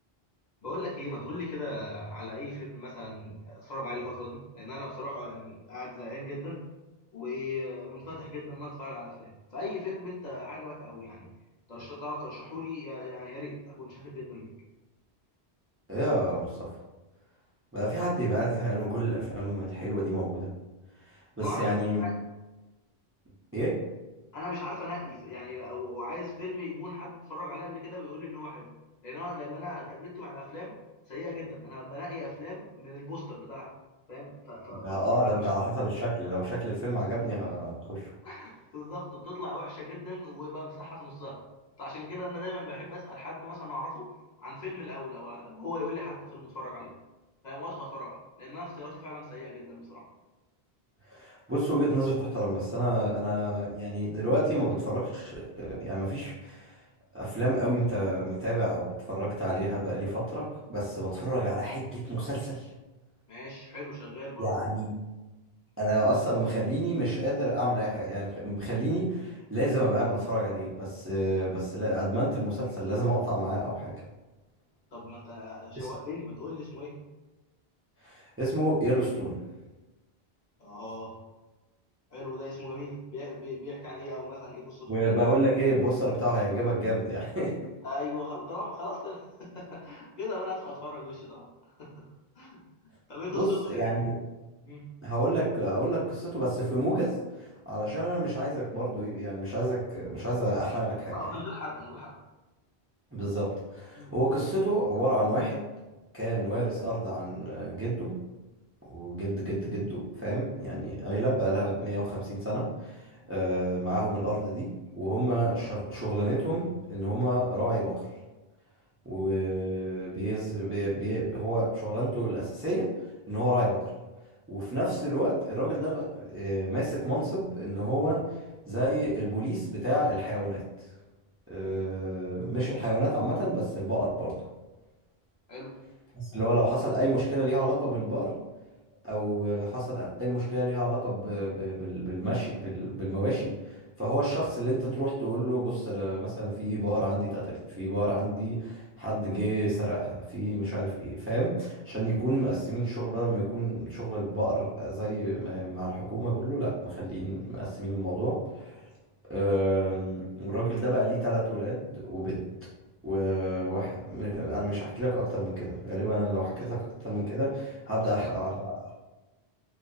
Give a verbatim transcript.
بقول لك ايه، ما تقول لي كده على اي فيلم مثلا اتفرج عليه الفتره دي، لان انا بصراحه يعني قاعد زهقان جدا ومنفتح جدا ان انا اتفرج على افلام. فاي فيلم انت عجبك او يعني ترش- تعرف ترشحه لي، يا- يعني يا ريت اكون شاكر جدا ليك. ايه يا مصطفى؟ بقى في حد يبقى عارف يعني كل الافلام الحلوه دي موجوده؟ ما بس اعرفش يعني حاجه. ايه؟ انا مش عارف انقي يعني، او عايز فيلم يكون حد اتفرج عليه قبل كده ويقول لي ان هو حلو. لان انا لان انا تجربتي مع الافلام سيئه جدا. انا بنقي افلام من البوستر بتاعها، فاهم؟ ف- ف- ده اه ده فبتطلع انت وحشه. على حسب الشكل، لو شكل الفيلم عجبني هخشه. بالظبط، بتطلع وحشه جدا وبمسحها في نصها. فعشان كده انا دايما بحب اسال حد مثلا اعرفه عن فيلم الاول، او هو يقول لي حتى فيلم اتفرج عليه، فاهم؟ وادخل اتفرج عليه، لان انا اختياراتي فعلا سيئه جدا بصراحه. بص، وجهة نظر تحترم، بس انا انا يعني دلوقتي ما بتفرجش، يعني ما فيش افلام قوي انت متابع او اتفرجت عليها بقالي فتره، بس بتفرج على حته مسلسل. ماشي، حلو، شغال برضو. يعني انا اصلا مخليني مش قادر اعمل اي حاجه، يعني مخليني لازم ابقى قاعد بتفرج عليه، بس بس لا ادمنت المسلسل لازم اقطع معاه او حاجه. طب ما انت شوقتني، ما تقول لي اسمه ايه؟ اسمه يellowstone. اه، حلو، ده اسمه جميل. بي... بي... بيحكي عن ايه، او مثلا ايه قصته؟ وبقول لك ايه، البوستر بتاعه هيعجبك جامد يعني. ايوه، خل... طالما خلاص كده كده انا هدخل اتفرج وش طبعا. طب ايه بص قصته ايه؟ يعني مم. هقول لك هقول لك قصته بس في موجز، علشان انا مش عايزك برضو ايه، يعني مش عايزك مش عايز احرق لك حاجه اه، من يعني. غير حرق، من غير حرق. بالظبط. مم. هو قصته عباره عن واحد كان وارث ارض عن جده، وجد جد جده، فاهم؟ يعني عيله بقى لها مية وخمسين سنه آه، معاهم الارض دي، وهم شغ- شغلانتهم ان هم راعي بقر. وبيز بي بي هو شغلانته الاساسيه ان هو راعي بقر. وفي نفس الوقت الراجل ده بقى آه، ماسك منصب ان هو زي البوليس بتاع الحيوانات. آه، مش الحيوانات عامة، بس البقر برضه. حلو. بس اللي هو لو حصل أي مشكلة ليها علاقة بالبقر، أو حصل أي مشكلة ليها علاقة ب- ب- بال- بالمشي بال- بالمواشي، فهو الشخص اللي أنت تروح تقول له بص، أنا مثلا في بقرة عندي اتقتلت، في بقرة عندي حد جه سرقها، في مش عارف ايه، فاهم؟ عشان يكون مقسمين الشغل، بدل ما يكون شغل البقر زي ما مع الحكومة كله، لا مخلين مقسمين الموضوع. أم، والراجل ده بقى ليه تلات ولاد وبنت. وواحد م- انا مش هحكي لك اكتر من كده، غالبا انا لو حكيت لك اكتر من كده هبدأ احرق.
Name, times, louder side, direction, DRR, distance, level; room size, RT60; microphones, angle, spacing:
voice 1, 0.6-6.7 7.1-11.3 11.7-14.5 21.4-22.1 24.3-28.7 29.0-30.8 31.1-33.7 34.1-35.4 38.2-41.4 41.8-44.1 44.4-46.9 47.4-50.1 63.3-64.5 74.9-77.0 80.6-81.1 82.1-84.9 87.8-92.1 92.3-92.6 93.1-94.1 94.6-94.9 101.1-102.2 103.9-104.1 135.5-135.7 167.9-168.3, left 2 dB, 50° left, -5 dB, 0.7 m, -39 dB
voice 2, 15.9-16.7 17.7-20.5 21.4-22.0 23.5-23.8 34.7-38.1 51.1-56.8 57.1-62.7 64.4-64.9 65.8-74.0 75.8-75.9 78.0-79.4 84.9-87.5 93.3-94.2 95.0-97.2 97.7-101.1 103.1-105.6 106.1-108.2 108.8-113.0 113.3-118.0 119.1-122.9 123.3-123.9 124.5-128.2 128.7-130.6 131.5-134.4 136.1-138.3 139.0-158.7 159.3-162.4 163.0-168.9, right 1 dB, 20° right, -7 dB, 0.4 m, -29 dB
2.6 x 2.4 x 2.3 m, 1.1 s
omnidirectional pair, 1.0 m